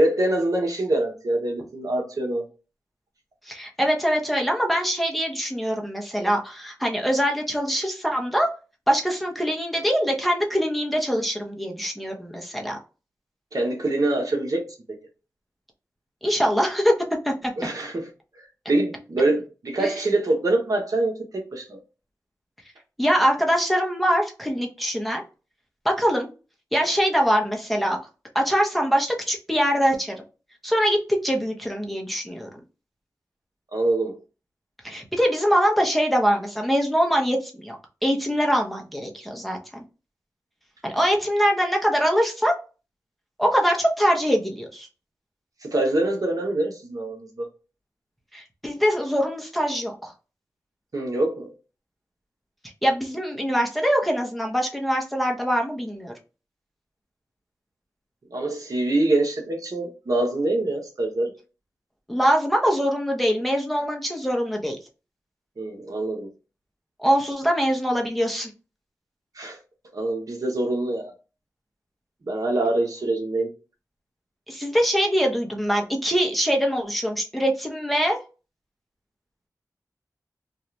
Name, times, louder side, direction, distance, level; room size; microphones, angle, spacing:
voice 1, 0.0-2.4 13.5-14.6 17.6-18.1 18.7-21.8 33.7-34.2 45.6-47.4 50.9-51.5 58.3-61.3 65.6-66.3 69.4-69.6 69.9-71.1 72.2-73.5, right 2 dB, 60° right, 0.9 m, -24 dB
voice 2, 3.5-8.5 8.9-12.8 16.2-16.9 17.2-17.5 19.8-19.9 23.0-25.2 25.8-26.3 26.7-28.0 28.3-30.2 30.6-32.5 34.8-37.7 38.0-39.6 40.8-42.5 43.4-44.9 48.3-50.1 52.8-56.1 62.1-64.8 67.0-68.5 74.5-78.2, equal, ahead, 0.9 m, -23 dB
2.7 x 2.4 x 3.2 m
wide cardioid pair, 60°, 7 cm